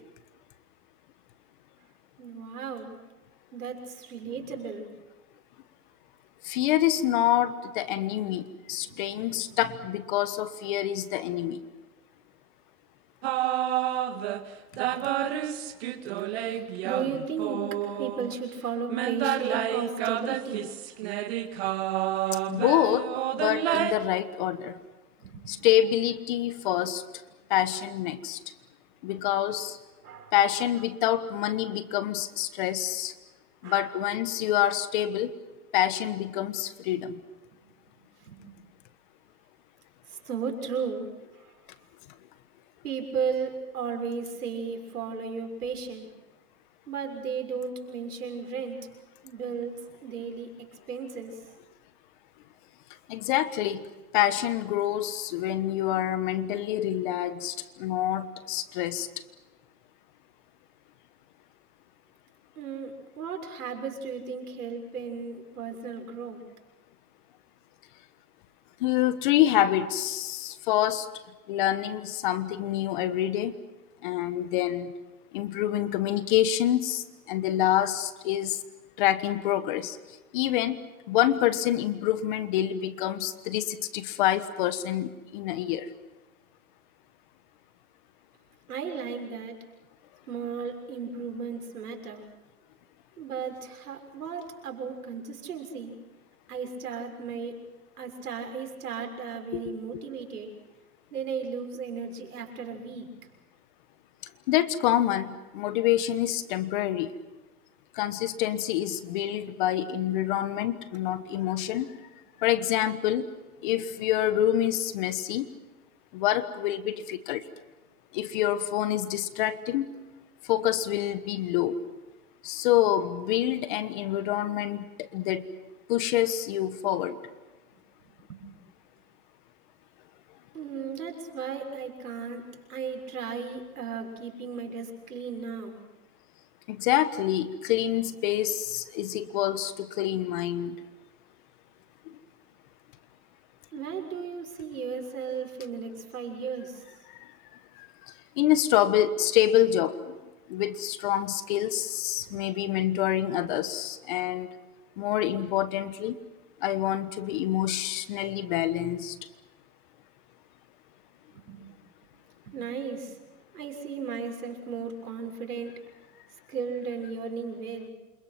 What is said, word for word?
Wow, that's relatable. Fear is not the enemy. Staying stuck because of fear is the enemy. Havet, der var ruskut og Do you leibjad på. think people should follow Men der patient or leika det stability? fisk ned i kavet, Both, og den but in the right order. Stability first, passion next. Because passion without money becomes stress, but once you are stable, passion becomes freedom. So true. People always say follow your passion, but they don't mention rent, bills, daily expenses. Exactly. Passion grows when you are mentally relaxed, not stressed. Mm, what habits do you think help in personal growth? Uh, Three habits. First, learning something new every day, and then improving communications, and the last is tracking progress. Even one percent improvement daily becomes three hundred sixty-five percent in a year. I like that small improvements matter. But ho- what about consistency? I start my I start I start uh, very motivated, then I lose energy after a week. That's common. Motivation is temporary. Consistency is built by environment, not emotion. For example, if your room is messy, work will be difficult. If your phone is distracting, focus will be low. So, build an environment that pushes you forward. Mm, that's why I can't. I try uh, keeping my desk clean now. Exactly, clean space is equals to clean mind. Where do you see yourself in the next five years? In a stable, stable job with strong skills, maybe mentoring others, and more importantly, I want to be emotionally balanced. Nice. I see myself more confident, skilled, and earning well.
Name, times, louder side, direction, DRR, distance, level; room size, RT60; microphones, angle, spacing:
voice 1, 2.2-3.0 3.5-4.9 8.7-9.0 9.5-9.6 10.0-10.1 14.7-15.5 16.1-20.7 22.3-22.5 25.2-25.8 26.3-26.4 30.0-30.9 33.6-33.9 34.5-34.7 37.5-37.6 37.9-38.0 38.2-38.6 40.1-41.1 41.3-41.6 42.8-46.1 46.9-48.8 49.2-49.7 50.0-51.4 62.5-66.4 88.7-89.6 90.3-92.2 93.2-95.9 96.5-97.5 98.0-100.5 101.1-103.1 110.9-111.0 113.9-114.0 128.0-128.4 130.5-135.8 143.7-146.8 150.7-150.8 151.1-151.2 151.6-151.7 152.2-152.4 161.3-161.6 162.4-163.2 163.5-165.8 166.5-167.9, right 6 dB, 75° right, 4 dB, 6.6 m, -35 dB
voice 2, 6.4-11.6 22.5-23.1 23.4-24.8 25.5-27.0 27.5-28.4 29.0-29.8 30.3-33.1 33.6-35.3 35.7-37.2 53.1-53.8 54.1-59.1 68.8-71.1 71.5-73.5 74.0-74.9 75.3-78.6 79.0-80.0 80.3-80.8 81.1-85.9 99.5-99.6 104.5-107.1 107.9-111.9 112.4-113.3 113.6-115.5 116.1-117.4 118.1-119.9 120.5-121.7 122.4-125.5 125.9-127.2 136.7-140.8 147.8-147.9 148.4-150.2 150.5-154.5 155.0-156.2 156.6-159.2, left 12 dB, 35° left, 13 dB, 1.3 m, -26 dB
sound 1, 13.2-14.4 14.8-18.4 18.9-23.9, right 12 dB, 45° right, 1.9 m, -29 dB
28.5 x 27.0 x 6.0 m, 1.2 s
hypercardioid pair, 155°, 45 cm